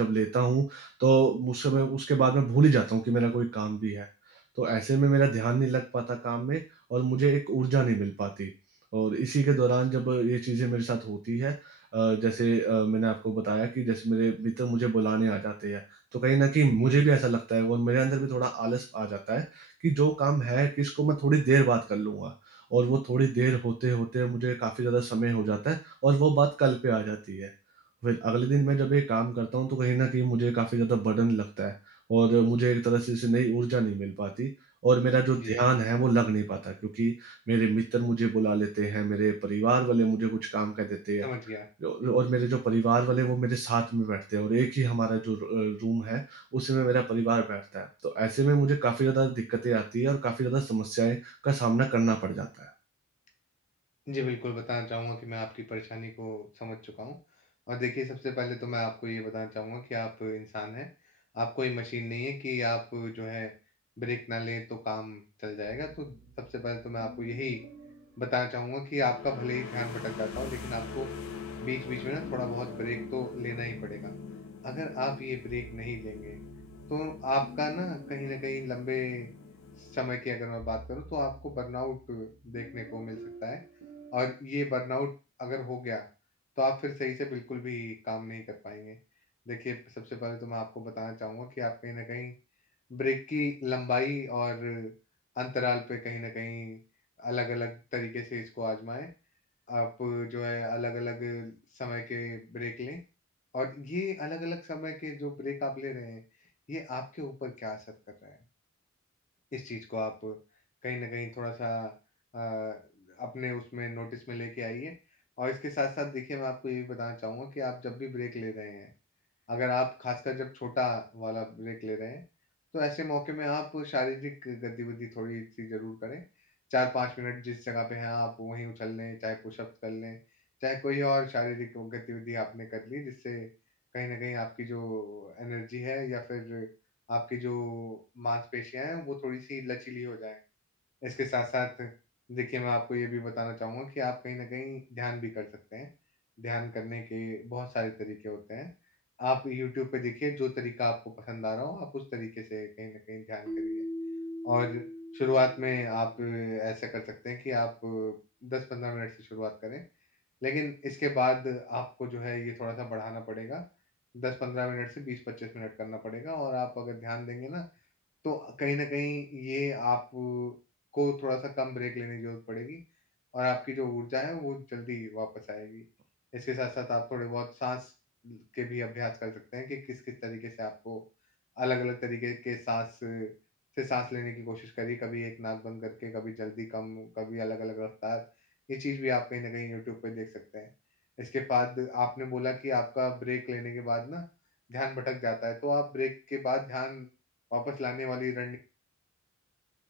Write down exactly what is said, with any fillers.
जब लेता हूँ, तो उस समय उसके बाद मैं भूल ही जाता हूँ कि मेरा कोई काम भी है। तो ऐसे में मेरा ध्यान नहीं लग पाता काम में और मुझे एक ऊर्जा नहीं मिल पाती। और इसी के दौरान जब ये चीज़ें मेरे साथ होती है, अ, जैसे अ, मैंने आपको बताया कि जैसे मेरे मित्र मुझे बुलाने आ जाते हैं, तो कहीं न कहीं मुझे भी ऐसा लगता है और मेरे अंदर भी थोड़ा आलस आ जाता है कि जो काम है कि इसको मैं थोड़ी देर बाद कर लूँगा। और वो थोड़ी देर होते-होते मुझे काफ़ी ज़्यादा समय हो जाता है और वो बात कल पे आ जाती है। फिर अगले दिन मैं जब ये काम करता हूँ तो कहीं न कहीं मुझे काफ़ी ज़्यादा बर्डन लगता है और मुझे एक तरह से इससे नई ऊर्जा नहीं मिल पाती और मेरा जो जी। ध्यान है वो लग नहीं पाता, क्योंकि मेरे मित्र मुझे बुला लेते हैं, मेरे परिवार वाले मुझे कुछ काम कह देते हैं। समझ गया। जो और मेरे जो परिवार वाले वो मेरे साथ में बैठते हैं और एक ही हमारा जो अ, रूम है, उसी में मेरा परिवार बैठता है। तो ऐसे में मुझे काफ़ी ज़्यादा दिक्कतें आती हैं और काफ़ी ज़्यादा समस्याएँ का सामना करना पड़ जाता है। जी, बिल्कुल बताना चाहूँगा कि मैं आपकी परेशानी को समझ चुका हूँ। और देखिए, सबसे पहले तो मैं आपको ये बताना चाहूँगा कि आप इंसान हैं, आप कोई मशीन नहीं है कि आप जो है ब्रेक ना लें तो काम चल जाएगा। तो सबसे पहले तो मैं आपको यही बताना चाहूँगा कि आपका भले ही ध्यान भटक जाता हो, लेकिन आपको बीच-बीच में ना थोड़ा-बहुत ब्रेक तो लेना ही पड़ेगा। अगर आप ये ब्रेक नहीं लेंगे, तो आपका ना कहीं न कहीं लंबे समय की अगर मैं बात करूँ, तो आपको बर्नआउट देखने को मिल सकता है। और ये बर्नआउट अगर हो गया, तो आप फिर सही से बिल्कुल भी काम नहीं कर पाएँगे। देखिए, सबसे पहले तो मैं आपको बताना चाहूँगा कि आप कहीं न कहीं ब्रेक की लंबाई और अंतराल पे कहीं न कहीं अलग-अलग तरीके से इसको आज़माएँ। आप जो है अलग-अलग समय के ब्रेक लें, और ये अलग-अलग समय के जो ब्रेक आप ले रहे हैं, ये आपके ऊपर क्या असर कर रहा है? इस चीज़ को आप कहीं न कहीं थोड़ा-सा अ, अपने उसमें नोटिस में लेके आइए। और इसके साथ-साथ देखिए, मैं आपको ये भी बताना चाहूँगा कि आप जब भी ब्रेक ले रहे हैं, अगर आप खासकर जब छोटा वाला ब्रेक ले रहे हैं, तो ऐसे मौके में आप शारीरिक गतिविधि थोड़ी-सी ज़रूर करें। चार पाँच मिनट जिस जगह पे हैं आप वहीं उछल लें, चाहे पुशअप्स कर लें, चाहे कोई और शारीरिक गतिविधि आपने कर ली, जिससे कहीं न कहीं आपकी जो एनर्जी है या फिर आपकी जो मांसपेशियाँ हैं, वो थोड़ी-सी लचीली हो जाएँ। इसके साथ-साथ देखिए, मैं आपको ये भी बताना चाहूँगा कि आप कहीं न कहीं ध्यान भी कर सकते हैं। ध्यान करने के बहुत सारे तरीके होते हैं। आप यूट्यूब पे देखिए, जो तरीका आपको पसंद आ रहा हो, आप उस तरीके से कहीं न कहीं ध्यान करिए। और शुरुआत में आप ऐसा कर सकते हैं कि आप दस पंद्रह मिनट से शुरुआत करें, लेकिन इसके बाद आपको जो है ये थोड़ा-सा बढ़ाना पड़ेगा। दस पंद्रह मिनट से बीस पच्चीस मिनट करना पड़ेगा, और आप अगर ध्यान देंगे ना, तो कहीं न कहीं ये आपको थोड़ा-सा कम ब्रेक लेने की ज़रूरत पड़ेगी, और आपकी जो ऊर्जा है वो जल्दी वापस आएगी। इसके साथ-साथ आप थोड़े बहुत साँस के भी अभ्यास कर सकते हैं कि किस-किस तरीके से आपको अलग-अलग तरीके के साँस से साँस लेने की कोशिश करिए। कभी एक नाक बंद करके, कभी जल्दी कम, कभी अलग-अलग रफ्तार। ये चीज़ भी आप कहीं न कहीं यूट्यूब पे देख सकते हैं। इसके बाद आपने बोला कि आपका ब्रेक लेने के बाद ना ध्यान भटक जाता है, तो आप ब्रेक के बाद ध्यान वापस लाने वाली रणनी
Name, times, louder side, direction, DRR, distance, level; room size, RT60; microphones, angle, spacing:
voice 1, 0.0-4.1 4.6-6.6 6.9-8.5 8.9-15.8 16.1-27.5 28.0-31.7 32.1-34.5 34.8-41.3 41.8-52.7, right 4 dB, 45° right, 5 dB, 0.3 m, -26 dB
voice 2, 41.2-41.6 54.1-57.2 57.7-60.9 61.3-63.5 64.0-66.2 66.5-67.6 68.2-71.1 71.6-74.1 74.6-76.4 76.9-79.3 79.9-83.6 84.1-85.1 85.4-86.0 86.6-89.0 89.5-89.8 90.1-92.3 92.9-94.9 95.4-96.8 97.2-99.1 99.7-103.0 103.5-106.2 106.7-107.8 108.2-108.4 109.5-110.4 110.8-111.9 112.3-112.8 113.1-114.9 115.4-118.9 119.5-122.2 122.7-126.2 126.7-130.2 130.6-133.5 133.9-136.7 137.1-140.4 141.0-141.9 142.3-145.9 146.4-148.7 149.2-151.0 151.3-153.8 154.4-154.8 155.1-158.2 158.4-159.8 160.4-163.6 164.1-167.6 168.2-170.6 170.9-172.8 173.3-175.8 176.3-177.8 178.2-180.0 180.2-181.0 181.6-183.3 183.8-188.2 188.7-190.3 190.5-190.7 191.2-194.2 194.7-197.1 197.5-198.6, left 2 dB, 40° left, 3 dB, 0.6 m, -33 dB
sound 1, 65.6-69.1 70.1-74.5 75.0-84.3, right 1 dB, 75° right, 0.9 m, -49 dB
sound 2, 69.0-80.5, left 5 dB, 75° left, 0.3 m, -43 dB
Keyboard (musical), 153.5-156.3, equal, 15° right, 0.8 m, -39 dB
2.4 x 2.4 x 3.0 m, 0.29 s
head